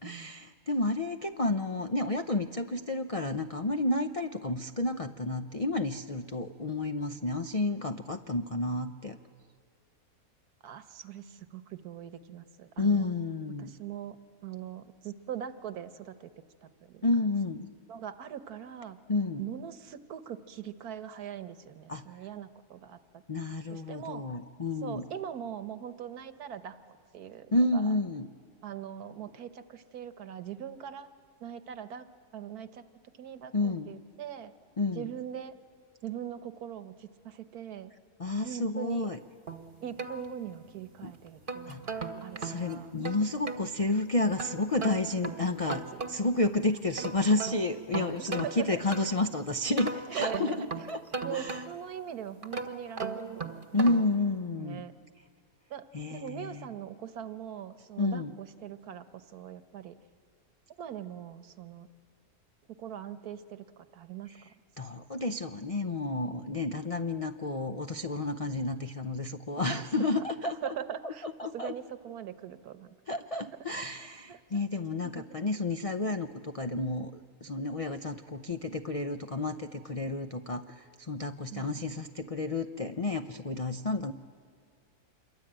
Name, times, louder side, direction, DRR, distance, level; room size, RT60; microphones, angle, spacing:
voice 1, 0.0-9.2 12.8-13.7 17.0-17.7 19.1-19.4 21.9-22.1 23.3-25.1 27.5-28.3 33.5-33.9 34.8-35.1 38.2-39.2 41.0-41.1 41.7-41.9 42.4-51.0 51.3-51.6 53.7-54.8 55.9-56.7 58.0-58.3 64.8-70.7 71.0-71.7 73.1-77.1 77.4-84.1, left 2 dB, 55° left, 7 dB, 0.4 m, -31 dB
voice 2, 10.6-13.1 13.6-14.2 14.4-16.3 16.6-17.1 17.9-19.0 19.4-23.0 23.7-24.3 24.8-27.9 28.6-31.1 31.4-32.1 32.3-32.9 33.2-34.5 34.9-35.5 36.0-37.9 38.4-39.1 39.8-41.9 42.2-42.9 48.2-48.8 50.1-50.6 51.2-53.5 54.0-54.1 54.5-54.9 55.7-60.0 60.8-61.9 62.8-64.5 69.6-69.8 70.6-71.3 71.5-73.0 73.7-73.8 74.3-74.4 75.0-75.4 81.5-81.7, right 9 dB, 75° right, 11 dB, 1.4 m, -41 dB
sound 1, 39.5-40.8 41.3-43.7 44.4-46.4 46.8-49.3 49.8-51.9 52.4-54.2, right 4 dB, 35° right, 1.2 m, -38 dB
27.0 x 23.0 x 8.9 m, 2.1 s
omnidirectional pair, 1.7 m